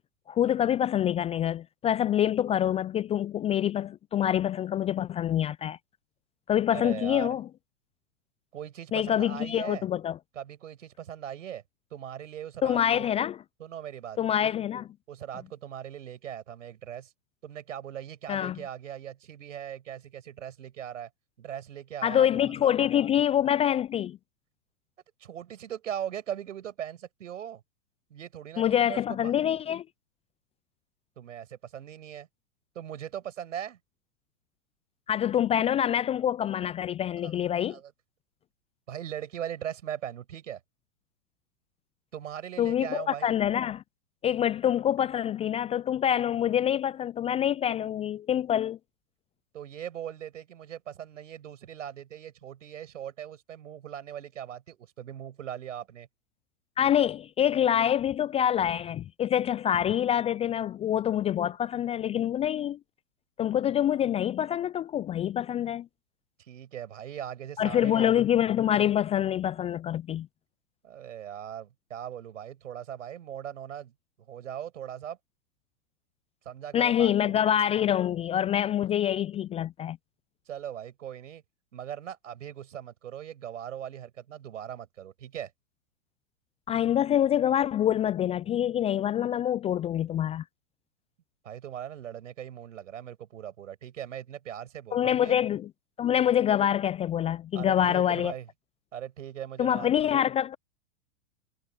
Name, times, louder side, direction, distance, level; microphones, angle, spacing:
voice 1, 0.3-5.8 6.5-7.5 8.9-10.2 12.6-13.4 14.2-14.9 18.3-18.6 22.0-24.2 28.6-29.8 35.1-37.8 42.6-43.8 44.2-48.8 56.8-62.8 63.4-65.9 67.6-70.3 76.7-80.0 86.7-90.4 94.9-95.7 96.0-98.3 99.6-100.6, left 10 dB, 15° left, 0.5 m, -26 dB
voice 2, 6.7-7.3 8.5-9.9 10.4-11.6 11.9-13.1 13.6-14.5 15.1-17.1 17.4-21.1 21.4-22.3 22.6-22.7 25.2-27.6 28.1-29.3 31.2-32.3 32.8-33.8 37.2-37.3 37.7-37.9 38.9-40.6 42.1-43.4 49.5-56.1 66.4-68.1 70.8-73.9 74.3-75.2 76.5-77.3 80.5-81.4 81.7-85.5 91.4-95.4 97.5-98.5 98.9-99.9, right 10 dB, 65° right, 7.1 m, -39 dB
figure-of-eight pair, 100°, 40 cm